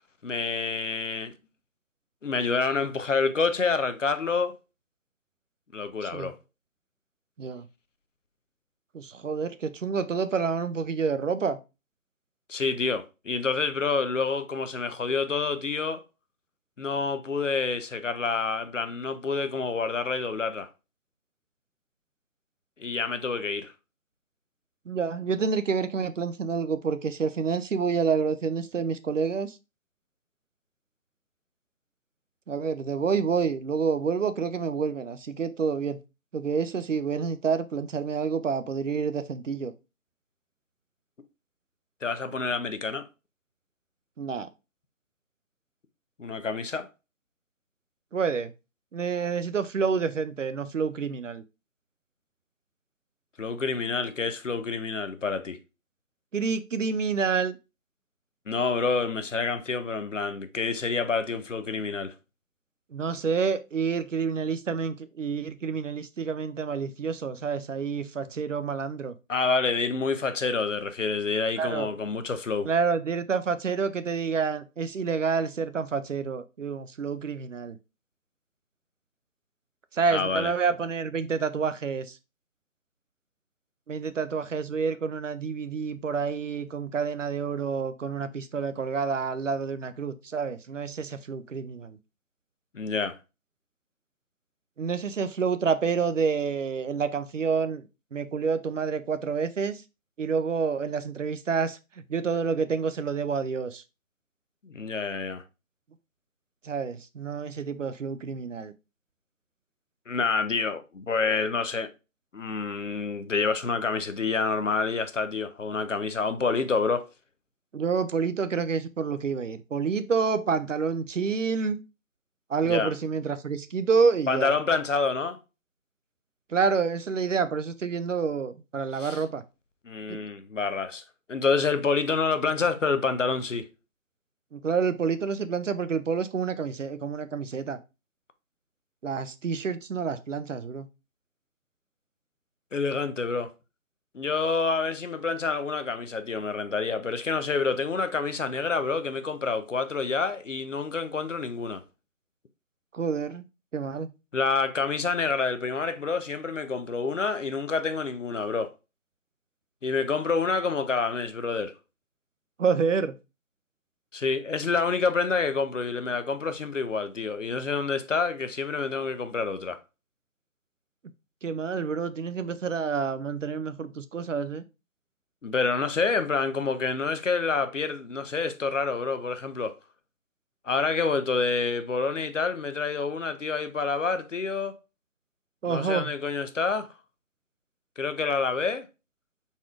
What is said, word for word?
Me, me ayudaron a empujar el coche, a arrancarlo. Locura, sí. Bro. Ya. Pues joder, qué chungo todo para lavar un poquillo de ropa. Sí, tío. Y entonces, bro, luego como se me jodió todo, tío, no pude secarla, en plan, no pude como guardarla y doblarla. Y ya me tuve que ir. Ya, yo tendré que ver que me planchen algo, porque si al final sí voy a la graduación de esto de mis colegas... A ver, de voy, voy, luego vuelvo, creo que me vuelven, así que todo bien. Lo que eso sí, voy a necesitar plancharme algo para poder ir decentillo. ¿Te vas a poner americana? Nah. ¿Una camisa? Puede. Necesito flow decente, no flow criminal. Flow criminal, ¿qué es flow criminal para ti? Cri criminal. No, bro, me sale canción, pero en plan, ¿qué sería para ti un flow criminal? No sé, ir criminalísticamente, ir criminalísticamente malicioso, ¿sabes? Ahí fachero, malandro. Ah, vale, de ir muy fachero, te refieres, de ir ahí claro, como con mucho flow. Claro, de ir tan fachero que te digan, es ilegal ser tan fachero. Un flow criminal. ¿Sabes? Ah, no vale. Me voy a poner veinte tatuajes. veinte tatuajes, voy a ir con una D V D por ahí, con cadena de oro, con una pistola colgada al lado de una cruz, ¿sabes? No es ese flow criminal. Ya. Yeah. No es ese flow trapero de en la canción me culeó tu madre cuatro veces y luego en las entrevistas yo todo lo que tengo se lo debo a Dios. Ya, ya, ya. ¿Sabes? No ese tipo de flow criminal. Nah, tío, pues no sé. Mm, te llevas una camisetilla normal y ya está, tío. O una camisa, o un polito, bro. Yo polito creo que es por lo que iba a ir. Polito, pantalón chill... Algo yeah. por si me entra fresquito y... Pantalón ya. Planchado, ¿no? Claro, esa es la idea, por eso estoy viendo para lavar ropa. Mm, barras. Entonces el polito no lo planchas, pero el pantalón sí. Claro, el polito no se plancha porque el polo es como una camiseta. Como una camiseta. Las t-shirts no las planchas, bro. Elegante, bro. Yo a ver si me planchan alguna camisa, tío, me rentaría. Pero es que no sé, bro, tengo una camisa negra, bro, que me he comprado cuatro ya y nunca encuentro ninguna. Joder, qué mal. La camisa negra del Primark, bro, siempre me compro una y nunca tengo ninguna, bro. Y me compro una como cada mes, brother. Joder. Sí, es la única prenda que compro y me la compro siempre igual, tío. Y no sé dónde está, que siempre me tengo que comprar otra. Qué mal, bro. Tienes que empezar a mantener mejor tus cosas, ¿eh? Pero no sé, en plan, como que no es que la pierda... No sé, esto es raro, bro. Por ejemplo... Ahora que he vuelto de Polonia y tal, me he traído una, tío, ahí para lavar, tío. No Ojo. sé dónde coño está. Creo que la lavé.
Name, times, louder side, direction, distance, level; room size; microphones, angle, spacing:
voice 1, 0.2-1.3 2.2-4.5 5.7-6.3 12.5-16.0 16.8-20.7 22.8-23.7 42.0-43.1 46.2-46.9 53.4-55.6 58.5-62.1 69.3-72.7 80.1-80.5 92.7-93.2 104.6-105.4 110.1-111.9 112.3-117.1 122.6-122.9 124.3-125.4 129.0-129.2 129.8-131.0 131.3-133.6 142.7-143.5 144.1-151.8 154.3-158.7 159.8-161.7 164.1-169.8 175.4-179.7 180.6-184.8 185.7-186.9 188.0-188.9, left 4 dB, 60° left, 0.7 m, -28 dB
voice 2, 6.0-6.3 7.4-7.7 8.9-11.6 24.9-29.5 32.5-36.0 36.3-39.7 44.2-44.5 48.1-48.5 48.9-51.4 56.3-57.6 62.9-69.1 71.6-71.9 72.7-77.8 79.9-82.2 83.9-92.0 94.8-97.8 98.1-99.8 100.2-101.8 102.1-103.8 106.6-108.7 117.7-121.8 122.5-124.5 126.5-129.4 130.1-130.2 134.5-137.8 139.0-140.9 152.9-153.4 153.7-154.1 162.6-163.1 171.4-174.6 185.6-186.1, right 5 dB, 60° right, 0.6 m, -28 dB
4.6 x 4.2 x 2.4 m
figure-of-eight pair, 175°, 42 cm